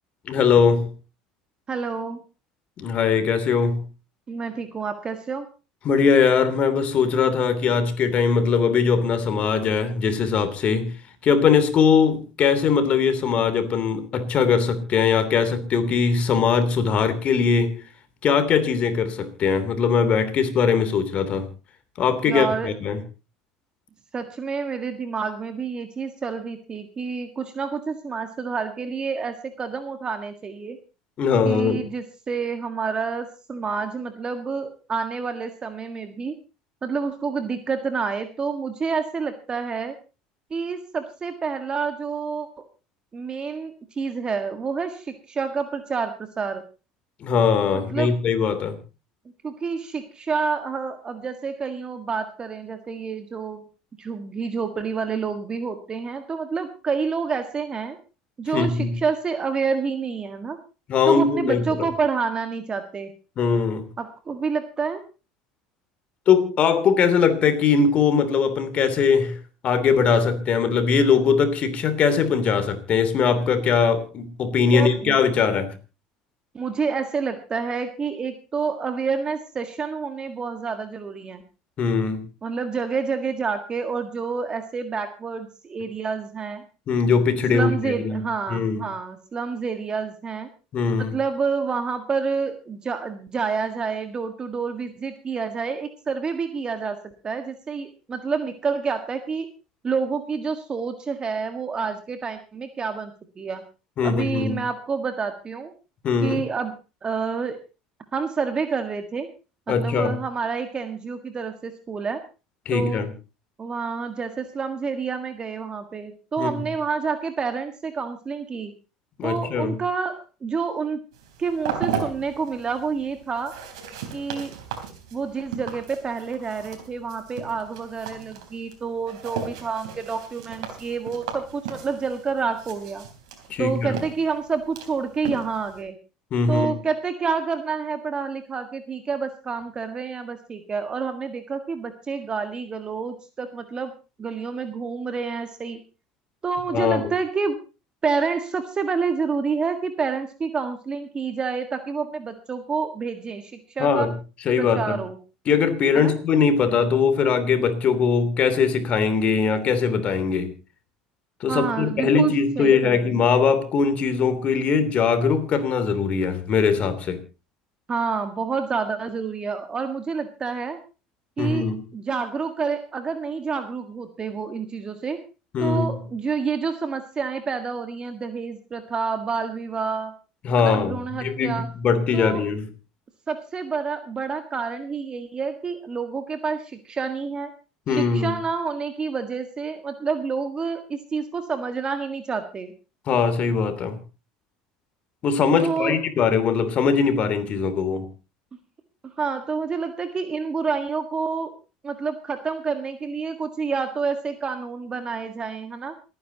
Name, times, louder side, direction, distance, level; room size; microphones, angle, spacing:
voice 1, 0.3-0.9 2.8-3.8 5.8-10.9 11.2-17.8 18.2-21.5 22.0-23.0 31.2-31.9 47.2-48.8 58.5-59.0 60.9-61.6 63.4-63.9 66.3-69.4 69.6-75.7 81.8-82.3 86.9-88.2 88.5-88.8 90.7-91.2 104.0-104.6 106.0-106.4 109.7-110.2 112.6-113.1 116.4-116.6 119.2-119.8 133.5-133.9 136.3-136.8 146.7-147.1 153.8-154.1 154.4-155.0 155.5-160.5 161.4-167.2 171.4-171.8 175.5-175.9 180.4-182.7 187.9-188.3 193.1-194.0 195.2-198.1, left 6 dB, 45° left, 3.0 m, -21 dB
voice 2, 1.7-2.2 4.3-5.5 22.3-22.7 24.1-30.8 31.4-36.4 36.8-39.9 40.5-42.5 43.1-46.6 47.9-48.1 49.4-53.6 54.0-58.0 58.4-60.6 61.0-63.1 64.0-65.0 74.7-75.2 76.5-81.4 82.4-86.6 87.5-90.5 91.0-97.0 97.2-99.5 99.8-103.6 104.0-105.7 106.2-106.7 107.0-107.6 108.1-109.3 109.7-112.2 112.7-113.0 113.6-118.7 119.2-121.0 121.4-123.5 124.1-124.5 125.1-133.1 133.6-136.0 136.5-143.9 144.2-145.8 146.4-147.6 148.0-154.1 154.6-155.2 155.9-156.1 161.5-163.2 167.9-170.8 171.4-171.7 171.9-175.2 175.6-180.1 180.6-181.7 182.1-182.4 183.3-187.5 187.9-192.7 195.6-196.0 199.0-201.5 201.8-205.9, right 5 dB, 30° right, 1.7 m, -28 dB
sound 1, 121.1-135.8, right 7 dB, 85° right, 3.6 m, -36 dB
27.5 x 9.6 x 2.9 m
supercardioid pair, 85°, 3 cm